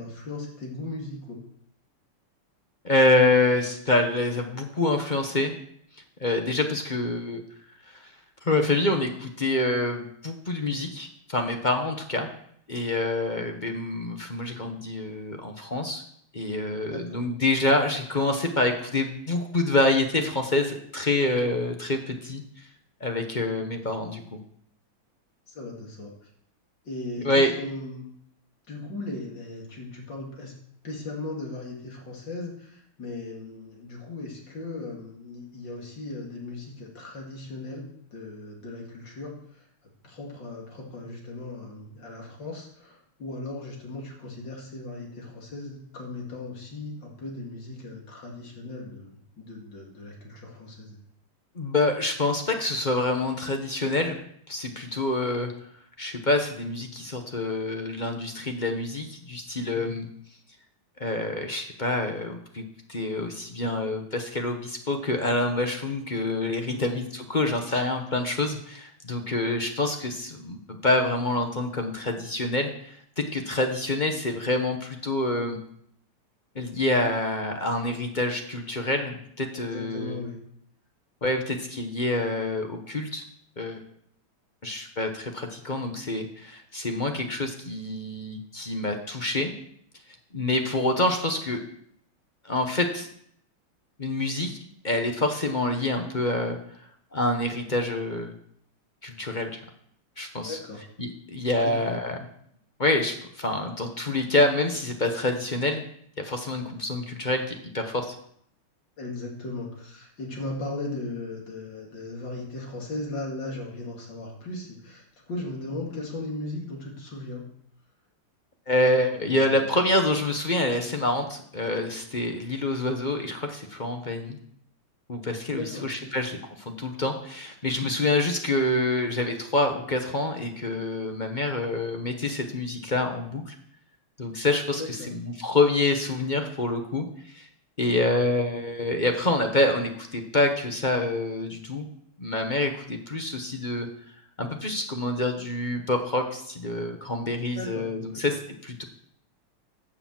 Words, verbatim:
Influencé tes goûts musicaux? Heu, ça les a beaucoup influencés, heu, déjà parce que dans ma famille, on écoutait, heu, beaucoup de musique, enfin mes parents en tout cas et heu, beh, mmh, enfin moi j'ai grandi, heu, en France et heu, D'accord. donc déjà j'ai commencé par écouter beaucoup de variétés françaises très, heu, très petit avec, heu, mes parents du coup. Ça va de soi et Ouais. hem, du coup, les les tu tu parles p spécialement de variétés françaises, mais mmh, du coup, est-ce que, hem, il il y a aussi, heu, des musiques traditionnelles de de la culture, heu, propres à propres à justement, hem, à la France? Ou alors justement tu considères ces variétés françaises comme étant aussi un peu des musiques, heu, traditionnelles de de de de la culture française? Bah, je pense pas que ce soit vraiment traditionnel. C'est plutôt, heu, je sais pas, c'est des musiques qui sortent, heu, de l'industrie de la musique, du style, Mmh. hem, heu, je sais pas, heu, on peut écouter aussi bien, heu, Pascal Obispo que Alain Bashung que les Rita Mitsouko, j'en sais rien, plein de choses. Donc heu, je pense que c on peut pas vraiment l'entendre comme traditionnel. Peut-être que traditionnel, c'est vraiment plutôt, heu, lié à à un héritage culturel. Peut-être, Exactement, heu, oui. ouais, peut-être ce qui est lié, heu, au culte. Heu, je suis pas très pratiquant, donc c'est c'est moins quelque chose qui qui m'a touché. Mais pour autant, je pense qu'en fait, une musique, elle est forcément liée un peu, heu, à un héritage, heu, culturel, tu vois? Je pense. D'accord. Il il y Et a ouais, je enfin, dans tous les cas, même si c'est pas traditionnel, il y a forcément une composante culturelle qui est hyper forte. exactement. Et tu m'as parlé de, de, de variété française. Là, là, j'ai envie d'en savoir plus. Et du coup, je me demande quelles sont les musiques dont tu te souviens. Heu, il y a la première dont je me souviens, elle est assez marrante, heu, c'était L'île aux oiseaux et je crois que c'est Florent Pagny ou Pascal Obispo, D'accord. je sais pas, je les confonds tout le temps. Mais je me souviens juste que j'avais trois ou quatre ans et que ma mère, heu, mettait cette musique-là en boucle. Donc ça, je pense que c'est D'accord. mon premier souvenir pour le coup et heu et après on n'a pas on n'écoutait pas que ça, heu, du tout. Ma mère écoutait plus aussi de un peu plus, comment dire, du pop rock style, heu, Cranberries, D'accord. heu, donc ça, c'était plutôt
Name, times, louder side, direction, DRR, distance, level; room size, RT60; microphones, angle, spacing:
voice 1, 0.0-1.4 16.9-17.2 25.5-26.1 26.8-28.1 28.7-30.5 30.8-39.6 40.0-49.1 49.4-51.0 59.7-60.0 66.7-66.9 79.5-80.4 100.3-100.8 101.6-101.7 109.0-117.4 119.1-119.6 125.5-126.2 134.7-135.1 137.9-138.0 147.5-147.8 148.1-148.3, left 2 dB, 55° left, -1 dB, 3.3 m, -37 dB
voice 2, 2.8-5.5 6.2-7.4 7.9-8.0 8.4-12.3 12.7-16.0 16.3-22.7 23.0-24.2 27.2-27.5 51.5-54.2 54.5-55.5 56.0-60.1 61.0-62.6 62.9-75.6 76.5-80.2 81.2-83.2 83.6-83.8 84.6-89.5 90.3-91.6 92.4-93.1 94.0-94.6 94.8-96.6 97.1-98.3 99.0-99.6 100.2-100.6 101.0-102.1 102.8-105.8 106.2-108.1 118.7-124.4 125.1-133.5 134.2-134.8 135.1-137.1 137.3-137.5 137.8-141.9 142.2-143.9 144.4-148.8, left 2 dB, 30° left, 4 dB, 0.9 m, -26 dB
11.5 x 7.0 x 7.6 m, 0.67 s
omnidirectional pair, 2.4 m